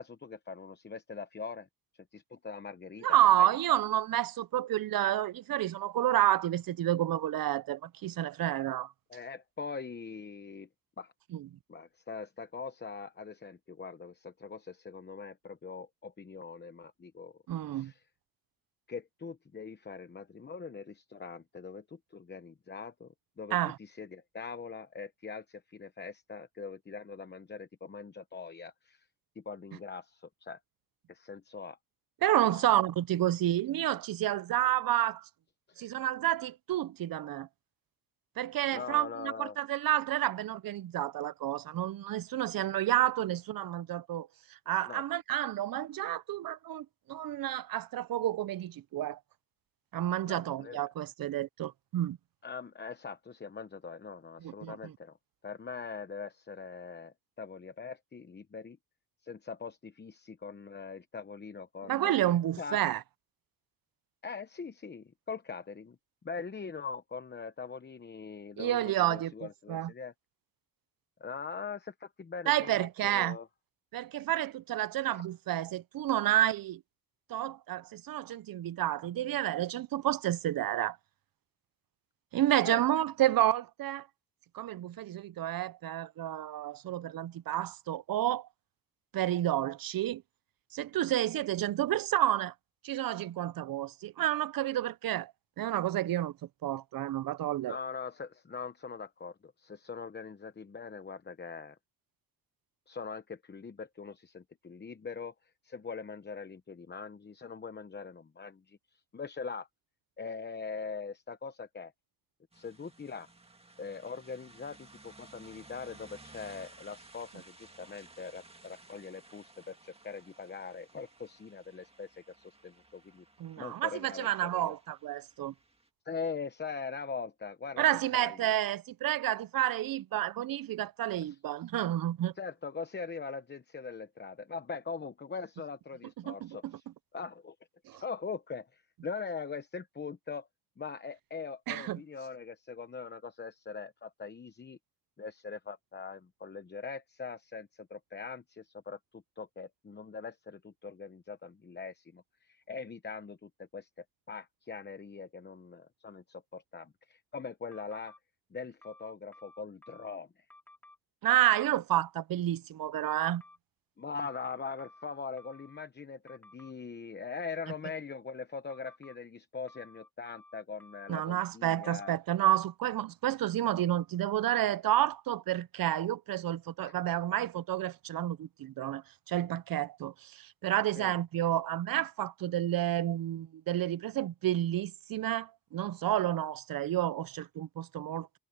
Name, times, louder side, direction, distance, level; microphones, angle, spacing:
voice 1, 0.0-1.7 2.1-3.5 9.1-10.7 11.0-11.1 11.7-17.3 17.7-18.0 18.9-23.1 23.4-29.0 29.4-30.6 31.1-31.8 32.4-32.6 35.7-35.9 38.7-39.6 44.9-45.0 50.2-50.9 52.4-55.2 55.4-58.8 59.2-62.1 62.6-62.8 64.2-66.0 66.2-70.1 71.2-73.5 75.1-75.3 82.6-82.8 97.7-101.8 102.9-105.3 105.6-109.7 110.2-111.9 112.5-113.3 113.8-123.2 123.6-124.7 126.0-127.9 128.1-128.5 131.2-131.4 132.4-136.8 137.1-137.5 138.0-140.5 140.8-144.8 145.2-153.9 154.3-158.1 158.5-160.3 164.0-172.1 176.8-176.9 181.0-181.1, left 5 dB, 30° left, 0.9 m, -42 dB
voice 2, 3.0-8.9 11.3-11.5 17.5-17.9 23.5-23.8 32.2-35.2 35.8-37.5 38.4-44.3 44.7-49.2 49.9-52.2 54.4-54.9 61.8-63.0 68.6-69.9 72.5-73.4 73.9-76.8 77.3-81.0 82.3-84.1 84.5-88.5 89.1-90.2 90.7-92.5 92.8-95.3 95.6-96.3 96.6-97.8 123.4-125.5 127.8-132.3 136.2-136.8 137.9-138.0 141.7-142.0 161.2-163.4 171.1-188.4, right 13 dB, 65° right, 0.6 m, -30 dB
sound 1, 112.5-125.9, right 2 dB, 15° right, 2.0 m, -57 dB
sound 2, 157.7-158.2 158.8-160.2 160.5-161.0 163.0-163.6 164.2-165.8 166.3-166.7 168.7-169.2 169.7-171.2 171.7-172.1, left 2 dB, 5° left, 5.5 m, -56 dB
wide cardioid pair, 130°, 37 cm